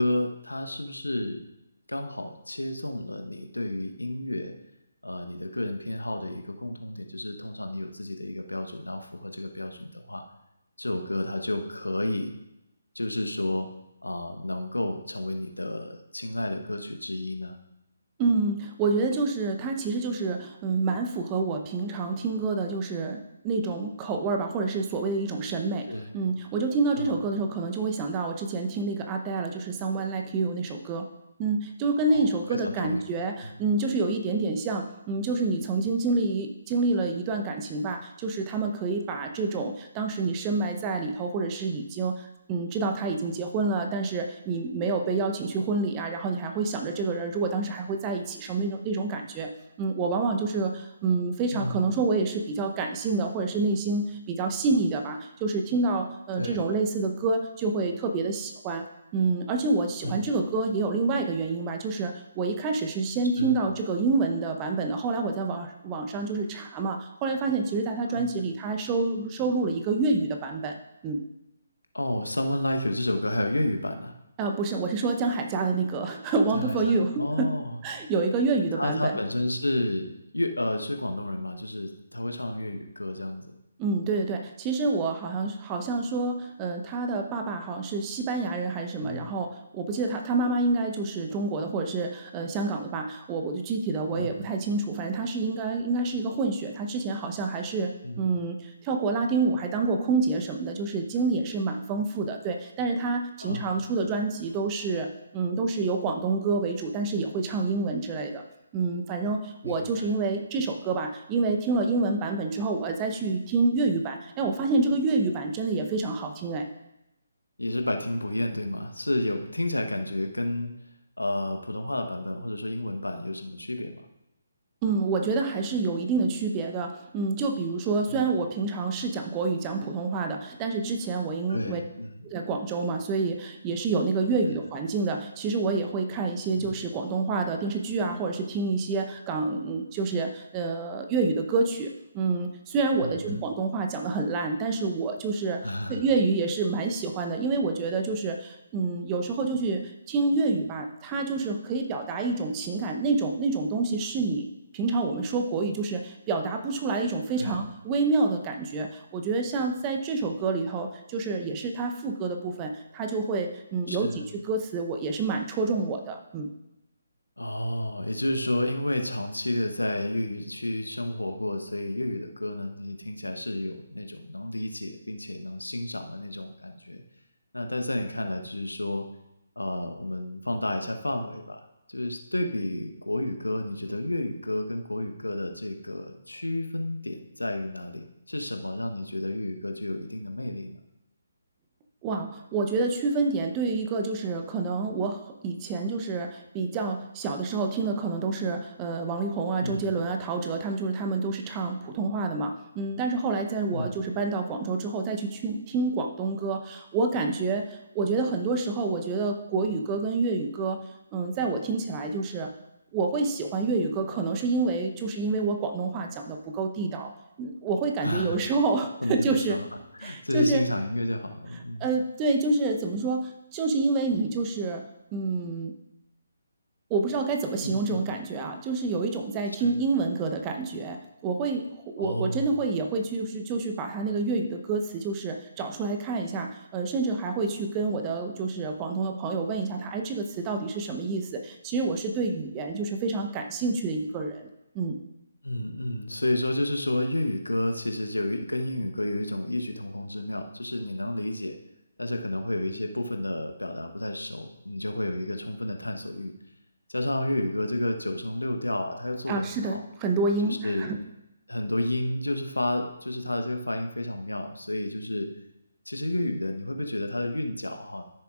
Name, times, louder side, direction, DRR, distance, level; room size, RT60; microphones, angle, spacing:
voice 1, 0.0-1.4 1.9-4.5 5.0-10.2 10.8-12.3 12.9-13.7 14.0-17.6 25.9-26.2 27.0-27.1 32.1-33.0 33.4-33.6 51.5-51.8 56.4-56.7 60.0-60.2 63.4-63.6 68.0-68.3 71.9-74.2 76.5-77.8 78.7-83.5 89.0-89.3 94.1-94.4 98.0-98.3 103.4-103.7 109.6-109.9 117.6-120.7 121.2-124.0 128.1-128.2 131.5-132.2 134.4-134.6 136.5-136.7 143.0-143.4 145.6-146.0 157.4-157.5 163.9-164.2 167.4-177.0 177.5-179.1 179.6-190.8 199.6-200.0 203.7-203.9 218.0-218.4 219.0-219.7 220.0-221.9 227.6-228.0 229.6-229.7 232.0-232.5 245.4-251.6 252.0-256.3 256.9-259.8 260.4-260.9 261.5-265.3 265.9-268.0, left 1 dB, 85° left, 4 dB, 1.0 m, -31 dB
voice 2, 18.2-31.1 31.4-49.5 49.8-58.8 59.1-71.2 74.4-79.2 83.8-105.1 105.3-108.4 108.7-116.7 124.8-131.8 132.2-145.6 145.9-149.8 150.1-154.4 154.7-166.5 192.0-210.8 211.1-212.5 212.9-217.1 217.4-219.6 220.0-220.6 221.8-224.8 225.1-225.7 226.9-244.5 244.7-245.0 259.3-261.0, right 3 dB, 20° right, 4 dB, 0.8 m, -28 dB
13.0 x 6.9 x 2.4 m, 0.89 s
figure-of-eight pair, 145°, 0 cm